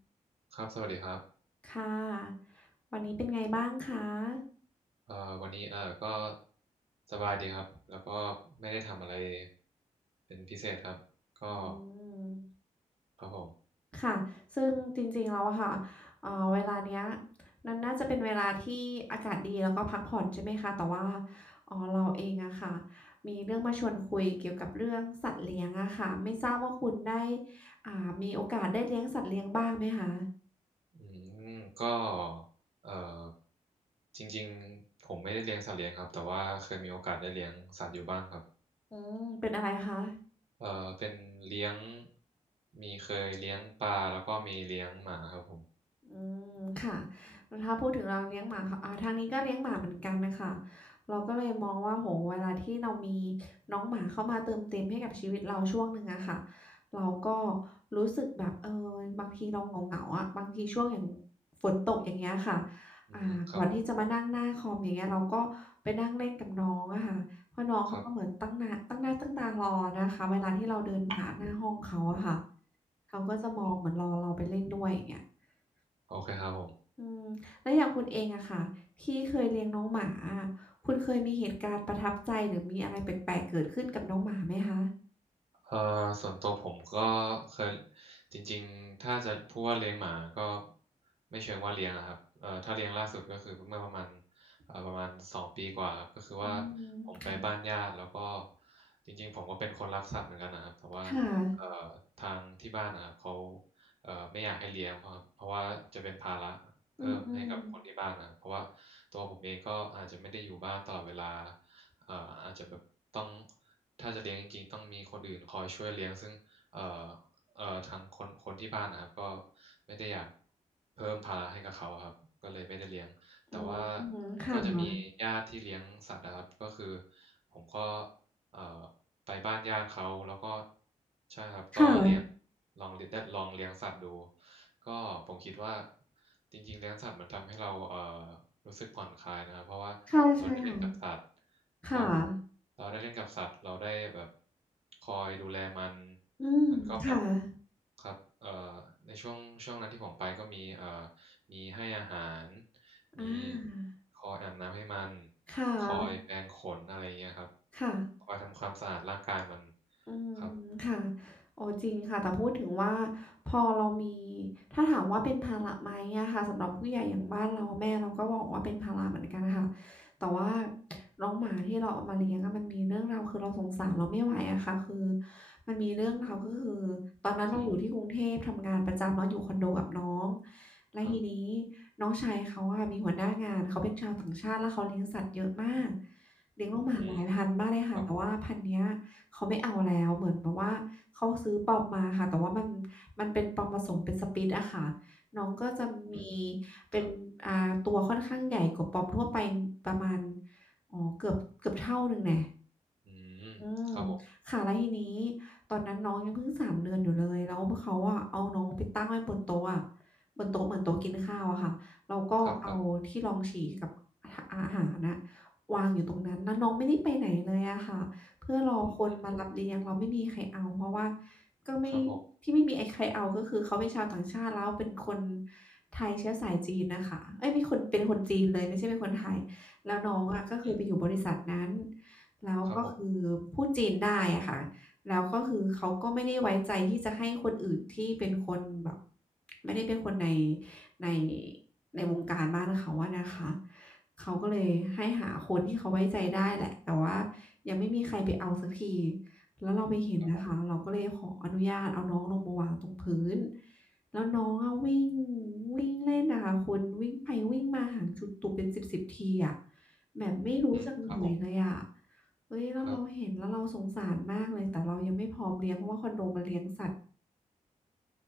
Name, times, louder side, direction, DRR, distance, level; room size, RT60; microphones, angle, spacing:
voice 1, 0.5-1.2 5.1-6.3 7.1-9.5 10.3-11.0 11.4-11.8 13.2-13.5 31.0-32.4 32.8-33.3 34.1-38.4 40.6-42.1 42.7-45.6 63.1-63.6 67.9-68.0 71.1-71.2 71.4-71.5 72.1-72.2 76.1-76.7 85.6-90.6 91.3-92.1 92.4-101.1 101.6-106.6 107.0-112.8 113.1-113.5 114.0-117.2 117.5-120.3 121.0-122.1 122.4-124.1 124.5-128.1 128.5-128.9 129.3-130.6 131.3-132.2 132.8-135.9 136.5-138.4 138.6-140.1 140.4-140.7 141.0-141.2 141.9-142.2 142.8-144.3 145.0-146.2 146.9-147.0 148.0-148.1 148.4-153.6 154.1-155.3 155.8-157.5 158.3-159.7 160.3-160.5 177.6-177.7 181.0-181.1 186.8-187.2 188.1-188.2 196.1-196.2 197.0-197.1 203.1-203.6 203.9-204.2 212.4-212.7 218.8-218.9 221.9-222.2 230.6-230.8 232.6-232.9 250.3-250.4 260.4-260.9 261.2-261.4 262.8-263.0, right 3 dB, 50° right, 2 dB, 0.5 m, -40 dB
voice 2, 1.6-2.3 2.9-4.4 11.5-12.4 13.9-17.2 17.6-30.3 38.9-40.1 46.0-57.6 57.9-61.2 61.6-67.2 67.6-72.4 73.1-75.2 77.0-78.7 79.0-84.9 96.4-97.4 101.0-101.5 107.0-107.7 123.5-124.9 131.7-132.2 140.1-141.0 141.8-142.4 146.4-147.4 153.2-153.9 155.5-156.1 157.7-158.1 160.1-181.7 182.0-185.9 186.6-190.8 191.2-194.9 195.3-200.4 200.9-201.3 201.6-202.5 203.6-204.1 204.5-209.8 210.4-213.9 214.2-221.1 221.7-222.1 222.5-238.9 239.6-241.5 241.9-249.1 249.6-253.5 254.1-258.1 258.4-259.5 260.1-261.8 262.5-266.9, left 1 dB, 10° left, 1 dB, 0.5 m, -33 dB
2.5 x 2.1 x 2.3 m, 0.43 s
cardioid pair, 85°, 13 cm